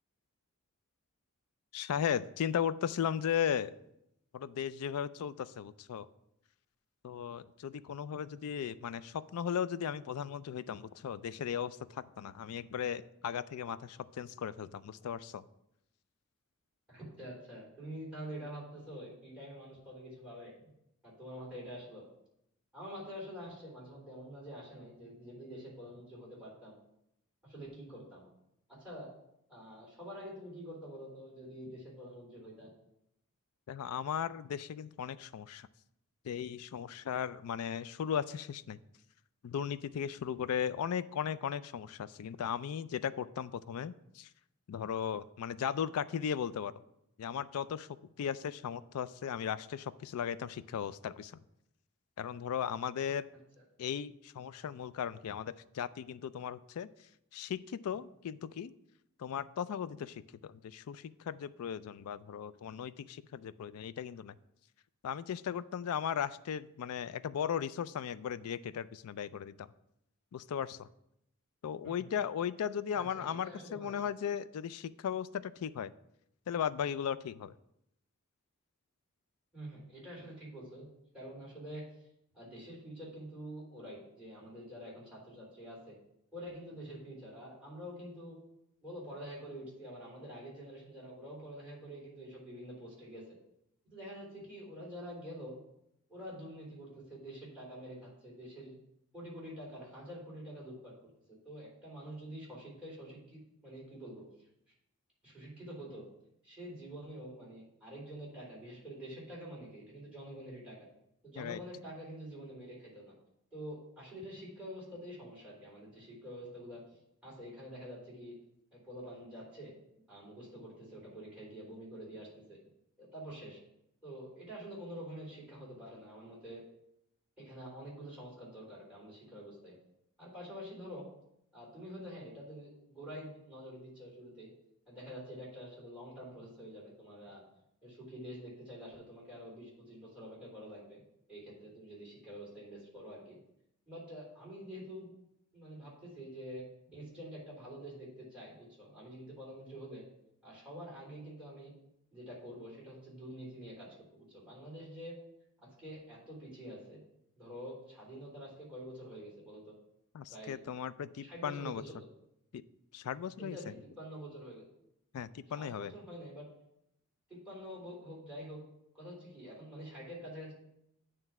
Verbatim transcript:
শাহেদ, চিন্তা করতেছিলাম যে ধরো দেশ যেভাবে চলতেছে বুঝছো, তো যদি কোনোভাবে যদি মানে স্বপ্ন হলেও যদি আমি প্রধানমন্ত্রী হইতাম বুঝছো, দেশের এই অবস্থা থাকতো না। আমি একবারে আগা থেকে মাথা সব চেঞ্জ করে ফেলতাম, বুঝতে পারছো? আচ্ছা আচ্ছা, তুমি তাহলে এটা ভাবতেছো এই টাইমে মানুষ কত কিছু পাবে, আর তোমার মাথায় এটা আসলো? আমার মাথায় আসলে আসছে মাঝে মধ্যে, এমন না যে আসে নাই, যে যদি দেশের প্রধানমন্ত্রী হতে পারতাম আসলে কি করতাম। আচ্ছা, আহ সবার আগে তুমি কি করতে বলো তো যদি দেশের প্রধানমন্ত্রী হইতা? দেখো, আমার দেশে কিন্তু অনেক সমস্যা। যে এই সমস্যার মানে শুরু আছে শেষ নাই। দুর্নীতি থেকে শুরু করে অনেক অনেক অনেক সমস্যা আছে, কিন্তু আমি যেটা করতাম প্রথমে, ধরো মানে জাদুর কাঠি দিয়ে বলতে পারো যে আমার যত শক্তি আছে সামর্থ্য আছে, আমি রাষ্ট্রে সবকিছু লাগাইতাম শিক্ষা ব্যবস্থার পিছনে। কারণ ধরো আমাদের আচ্ছা এই সমস্যার মূল কারণ কি, আমাদের জাতি কিন্তু তোমার হচ্ছে শিক্ষিত, কিন্তু কি তোমার তথাকথিত শিক্ষিত, যে সুশিক্ষার যে প্রয়োজন বা ধরো তোমার নৈতিক শিক্ষার যে প্রয়োজন, এটা কিন্তু নাই। তো আমি চেষ্টা করতাম যে আমার রাষ্ট্রের মানে একটা বড় রিসোর্স আমি একবারে ডিরেক্ট এটার পিছনে ব্যয় করে দিতাম, বুঝতে পারছো? তো হম ওইটা হম। ওইটা যদি আমার আচ্ছা, আমার এটা কাছে একটা মনে ভালো। হয় যে যদি শিক্ষা ব্যবস্থাটা ঠিক হয়, তাহলে বাদ বাকিগুলোও ঠিক হবে। হম হম, এটা আসলে ঠিক বলছো। কারণ আসলে আহ, দেশের ফিউচার কিন্তু ওরাই, যে আমাদের যারা এখন ছাত্রছাত্রী আছে ওরা কিন্তু দেশের ফিউচার। আর আমরাও কিন্তু বলো পড়ালেখা করে উঠছি, আবার আমাদের আগের জেনারেশন যারা ওরাও পড়ালেখা করে কিন্তু এইসব বিভিন্ন পোস্টে গেছে। কিন্তু দেখা যাচ্ছে কি ওরা যারা গেল ওরা দুর্নীতি করতেছে, দেশের টাকা মেরে খাচ্ছে, দেশের কোটি কোটি টাকার হাজার কোটি টাকা লুটপাট করতেছে। তো একটা মানুষ যদি সশিক্ষায় সশিক্ষিত মানে কি বলবো সুশিক্ষিত হতো, সে জীবনেও মানে আরেকজনের টাকা, বিশেষ করে দেশের টাকা মানে কি, এটা কিন্তু জনগণেরই টাকা। তো রাইট। জনগণের টাকা কিন্তু জীবনে মেরে খেত না। তো আসলে এটা শিক্ষা ব্যবস্থাতেই সমস্যা আর কি। আমাদের যে শিক্ষা ব্যবস্থাগুলা আছে এখানে দেখা যাচ্ছে কি আহ, পোলাপান যাচ্ছে, আহ মুখস্থ করতেছে, ওটা পরীক্ষায় গিয়ে বমি করে দিয়ে আসতেছে, তারপর শেষ। তো এটা আসলে কোনো রকমের শিক্ষা হতে পারে না আমার মতে। এখানে অনেকগুলো সংস্কার দরকার আমাদের শিক্ষা ব্যবস্থায়। আর পাশাপাশি ধরো আহ, তুমি হয়তো হ্যাঁ এটাতে গোড়ায় নজর দিচ্ছ শুরুতেই, আর দেখা যাচ্ছে এটা একটা আসলে লং টার্ম প্রসেস হয়ে যাবে তোমার। আহ, সুখী দেশ দেখতে চাইলে আসলে তোমাকে আরো বিশ পঁচিশ বছর অপেক্ষা করা লাগবে, এই ক্ষেত্রে তুমি যদি শিক্ষা ব্যবস্থা ইনভেস্ট করো আর কি। বাট আমি যেহেতু মানে ভাবতেছি যে ইনস্ট্যান্ট একটা ভালো দেশ দেখতে চাই, বুঝছো, আমি কিন্তু প্রধানমন্ত্রী হলে আর সবার আগে কিন্তু আমি যেটা করব সেটা হচ্ছে দুর্নীতি নিয়ে কাজ করবো। বুঝছো, বাংলাদেশ যে আজকে এত পিছিয়ে আছে, ধরো স্বাধীনতার আজকে কয় বছর হয়ে গেছে বলো তো? প্রায় আজকে তোমার প্রায় ষাট তিপ্পান্ন বছর হতে বছর। চললো। তি- ষাট বছর হয়ে গেছে। এক্স্যাক্টলি তিপ্পান্ন বছর হয়ে গেছে। হ্যাঁ, তিপ্পান্নই ষাট হবে। বছর হয় নাই, বাট তিপ্পান্ন ব- হোক যাই হোক, কথা হচ্ছে কি এখন মানে ষাটের কাছাকাছি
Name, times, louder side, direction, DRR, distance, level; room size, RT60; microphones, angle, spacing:
voice 1, 1.7-3.7 4.3-6.1 7.0-15.4 33.7-35.7 36.2-38.8 39.4-44.3 44.7-46.7 47.2-47.9 48.2-51.3 52.2-53.3 53.8-56.9 57.3-58.7 59.2-64.3 65.0-69.7 70.3-70.9 71.6-75.9 76.5-77.5 111.4-111.6 160.1-161.8 162.5-162.6 162.9-163.6 165.1-165.9, left 8 dB, 75° left, 16 dB, 0.3 m, -36 dB
voice 2, 16.9-20.7 21.0-22.1 22.7-26.8 27.4-28.3 28.7-29.1 29.5-32.7 53.6-53.7 71.8-72.1 72.9-74.1 79.5-80.9 81.1-81.8 82.3-86.0 86.3-88.4 88.8-93.2 93.8-95.5 96.1-98.8 99.1-100.9 101.3-104.2 105.2-106.0 106.4-110.9 111.2-113.1 113.5-116.8 117.2-118.3 118.7-119.7 120.1-122.6 123.0-123.6 124.0-126.6 127.4-129.7 130.2-131.1 131.5-134.5 134.9-137.4 137.8-141.0 141.3-143.4 143.9-145.1 145.5-146.6 146.9-150.0 150.4-151.7 152.1-155.1 155.6-157.0 157.4-159.7 160.3-160.6 161.2-162.1 163.4-164.7 165.5-166.5 167.3-168.6 168.9-170.5, equal, 5° right, -7 dB, 3.4 m, -47 dB
9.2 x 3.3 x 5.8 m, 0.78 s
head